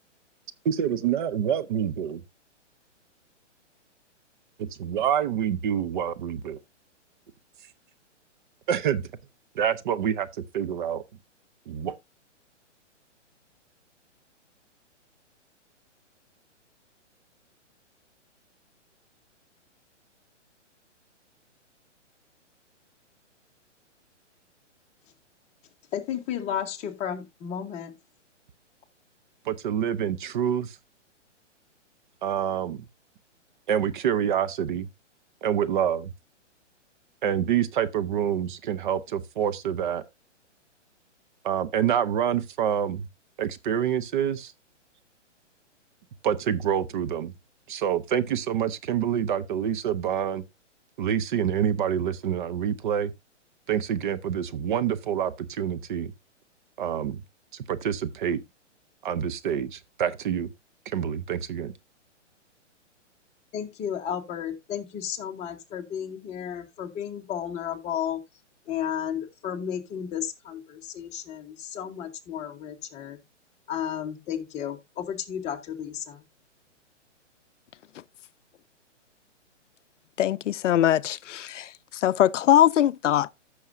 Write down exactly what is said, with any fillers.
He said it's not what we do, it's why we do what we do. That's what we have to figure out. What I think we lost you for a moment. But to live in truth, um, and with curiosity and with love. And these type of rooms can help to foster that, um, and not run from experiences, but to grow through them. So thank you so much, Kimberly, Doctor Lisa, Bon, Lisi, and anybody listening on replay. Thanks again for this wonderful opportunity um, to participate on this stage. Back to you, Kimberly. Thanks again. Thank you, Albert. Thank you so much for being here, for being vulnerable, and for making this conversation so much more richer. Um, thank you. Over to you, Doctor Lisa. Thank you so much. So for closing thought,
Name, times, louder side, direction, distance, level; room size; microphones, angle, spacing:
voice 1, 0.6-2.2 4.6-6.6 8.7-9.0 9.5-11.0 11.7-12.0 29.5-30.8 32.2-32.8 33.7-34.9 35.4-36.1 37.2-40.0 41.4-43.1 43.4-44.5 46.2-47.3 47.7-50.4 51.0-53.1 53.7-56.1 56.8-57.2 57.7-58.4 59.0-60.5 60.9-61.7, right 9 dB, 40° right, 0.7 m, -27 dB
voice 2, 25.9-27.9 63.5-68.2 68.7-73.2 73.7-76.2, left 9 dB, 20° left, 1.1 m, -33 dB
voice 3, 80.2-83.3, left 11 dB, 75° left, 0.5 m, -22 dB
14.5 x 6.4 x 2.6 m
hypercardioid pair, 140°, 37 cm